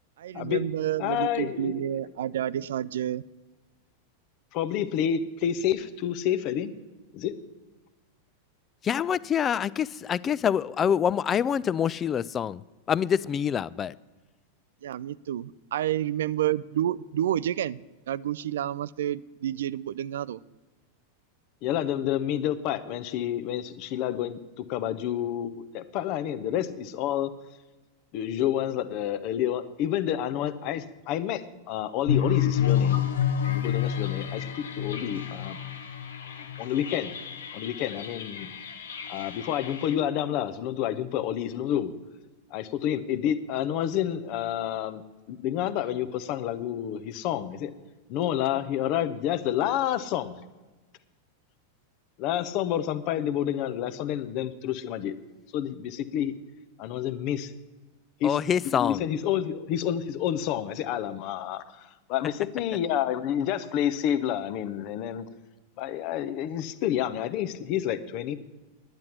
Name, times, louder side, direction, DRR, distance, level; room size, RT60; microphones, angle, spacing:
voice 1, 0.2-3.2 14.8-17.8 18.1-20.4, right 11 dB, 60° right, 20 dB, 0.3 m, -29 dB
voice 2, 1.0-1.8 4.5-6.7 7.1-7.4 21.6-27.3 28.1-33.0 33.4-35.6 36.6-37.1 37.5-38.5 39.1-41.9 42.5-45.0 45.3-47.7 48.1-50.4 52.2-55.2 55.5-56.3 56.8-57.5 58.2-58.4 58.8-65.3 65.8-68.4, left 10 dB, 40° left, 14 dB, 0.7 m, -29 dB
voice 3, 8.8-12.6 12.9-13.9 58.2-59.0, left 8 dB, 25° left, 20 dB, 0.3 m, -26 dB
sound 1, 32.1-39.9, left 9 dB, 65° left, 0.9 m, -29 dB
10.5 x 9.7 x 5.7 m, 1.2 s
figure-of-eight pair, 90°, 0 cm